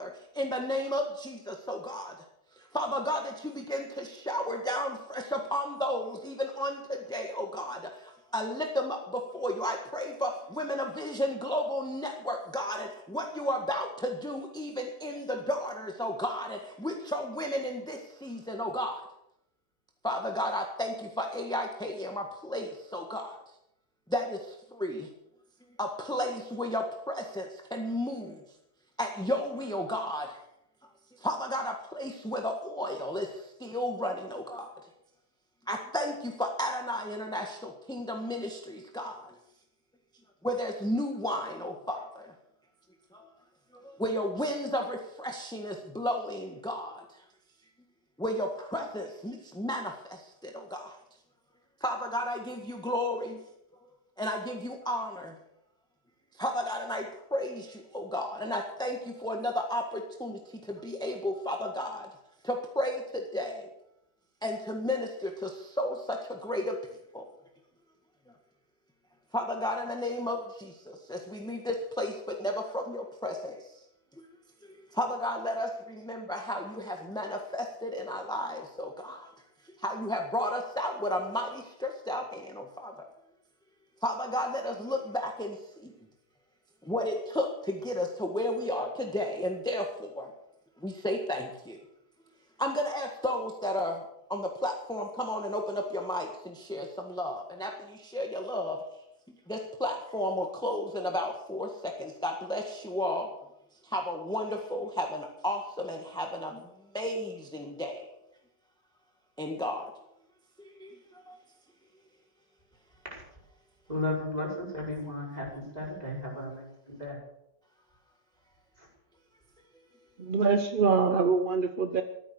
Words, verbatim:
in the name of Jesus, oh God. Father God, that you begin to shower down fresh upon those, even on today, oh God. I lift them up before you. I pray for Women of Vision Global Network, God, and what you are about to do even in the daughters, oh God, and with your women in this season, oh God. Father God, I thank you for A I K M, a place, oh God, that is free, a place where your presence can move at your will, God. Father God, a place where the oil is still running, oh God. I thank you for Adonai International Kingdom Ministries, God, where there's new wine, oh Father, where your winds of refreshing is blowing, God, where your presence is manifested, oh God. Father God, I give you glory and I give you honor, Father God, and I praise you, oh God, and I thank you for another opportunity to be able, Father God, to pray today and to minister to so such a greater people. Father God, in the name of Jesus, as we leave this place but never from your presence, Father God, let us remember how you have manifested in our lives, oh God, how you have brought us out with a mighty stretched out hand, oh Father. Father God, let us look back and see what it took to get us to where we are today, and therefore we say thank you. I'm going to ask those that are on the platform, come on and open up your mics and share some love. And after you share your love, this platform will close in about four seconds. God bless you all. Have a wonderful, have an awesome, and have an amazing day in God. Love and blessings, everyone. Happy Saturday. Have a amazing day. Bless you all. Have a wonderful day.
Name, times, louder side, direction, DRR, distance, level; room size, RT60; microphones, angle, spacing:
voice 1, 0.0-2.2 2.6-19.0 20.0-23.4 24.1-25.1 25.8-28.4 29.0-30.4 31.2-34.7 35.7-39.4 40.4-42.3 43.1-43.3 43.7-47.2 48.2-51.0 51.8-53.4 54.2-55.4 56.3-62.1 62.4-63.7 64.4-66.8 67.1-67.3 69.3-73.8 74.1-74.3 74.6-79.3 79.6-83.1 84.0-85.9 86.8-90.3 90.8-91.8 92.6-94.0 94.3-98.8 99.5-103.3 103.8-106.7 106.9-108.1 109.4-109.9 110.6-111.4, left 1 dB, ahead, 2 dB, 1.5 m, -33 dB
voice 2, 113.9-115.5 115.7-117.2 118.8-118.9, left 2 dB, 20° right, -3 dB, 5.5 m, -34 dB
voice 3, 120.2-122.0, right 5 dB, 45° right, 9 dB, 0.7 m, -24 dB
15.0 x 12.5 x 6.7 m, 0.79 s
omnidirectional pair, 1.9 m